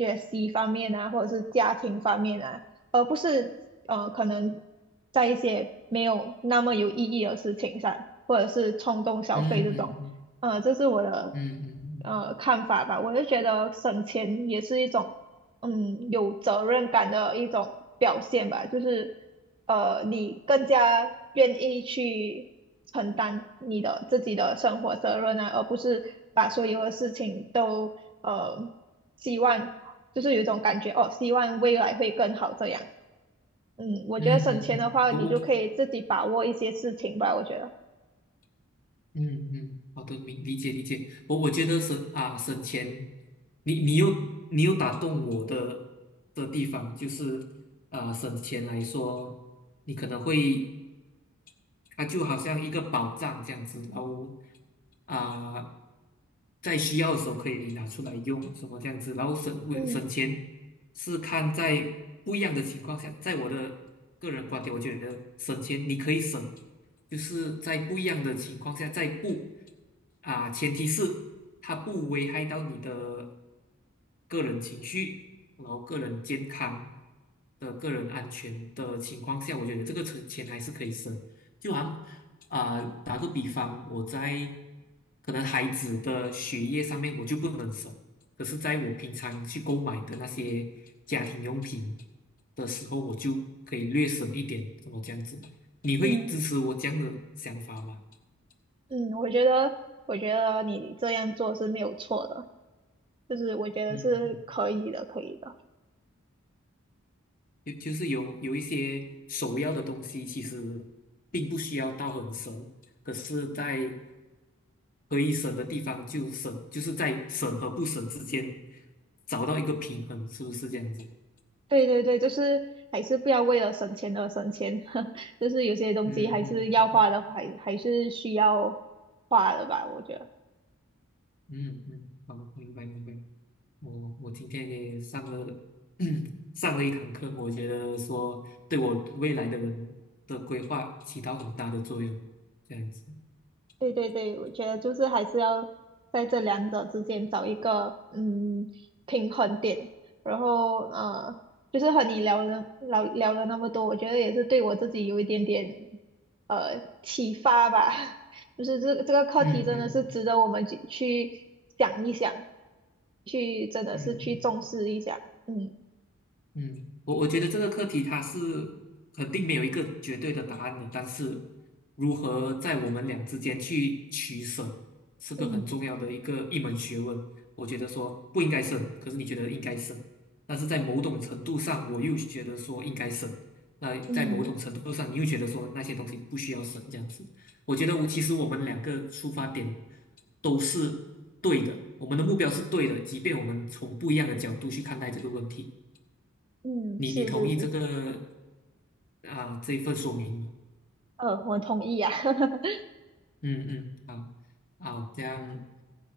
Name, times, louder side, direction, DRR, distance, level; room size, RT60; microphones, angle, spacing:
voice 1, 0.0-2.6 2.9-3.5 3.9-4.6 5.1-8.0 8.3-9.9 10.4-11.3 12.0-15.1 15.6-17.7 18.0-19.1 19.7-22.4 22.9-27.9 28.2-28.7 29.2-32.9 33.8-37.7 59.7-60.0 96.0-96.3 98.9-99.7 100.1-102.4 103.3-105.5 121.7-122.6 122.9-128.8 129.3-130.2 143.8-145.6 146.1-148.7 149.1-149.9 150.3-151.3 151.7-155.9 156.5-161.3 161.8-162.4 163.3-165.2 165.5-165.7 175.4-175.6 184.1-184.4 196.6-197.7 201.2-202.8, right 3 dB, 25° right, 9 dB, 0.4 m, -27 dB
voice 2, 9.3-10.1 11.3-12.1 34.2-34.8 35.1-35.3 39.1-43.0 43.7-44.2 44.5-45.8 46.4-47.4 47.9-49.3 49.9-50.6 52.0-54.3 55.1-55.7 56.6-60.4 61.0-61.9 62.3-63.7 64.2-66.5 67.1-69.4 70.2-71.2 71.6-73.3 74.3-75.1 75.6-76.9 77.6-81.2 81.6-82.2 82.5-84.5 85.3-87.9 88.4-90.7 91.1-92.0 92.6-93.4 93.7-95.4 95.8-98.0 103.9-104.2 107.7-109.0 109.3-110.8 111.3-112.7 113.1-114.0 115.1-118.6 119.3-121.1 126.0-126.7 131.5-133.2 133.8-135.6 136.0-136.3 136.6-138.4 138.7-139.9 140.3-142.2 142.7-142.9 159.4-160.1 163.9-164.4 166.5-168.8 169.2-171.4 172.0-174.7 175.2-177.2 177.6-180.0 180.5-183.4 183.8-187.2 187.7-189.8 190.4-191.0 191.4-195.7 197.0-198.2 199.2-200.5 203.4-204.3 204.8-205.6, left 1 dB, 40° left, 5 dB, 1.2 m, -31 dB
16.0 x 7.3 x 5.1 m, 1.2 s
head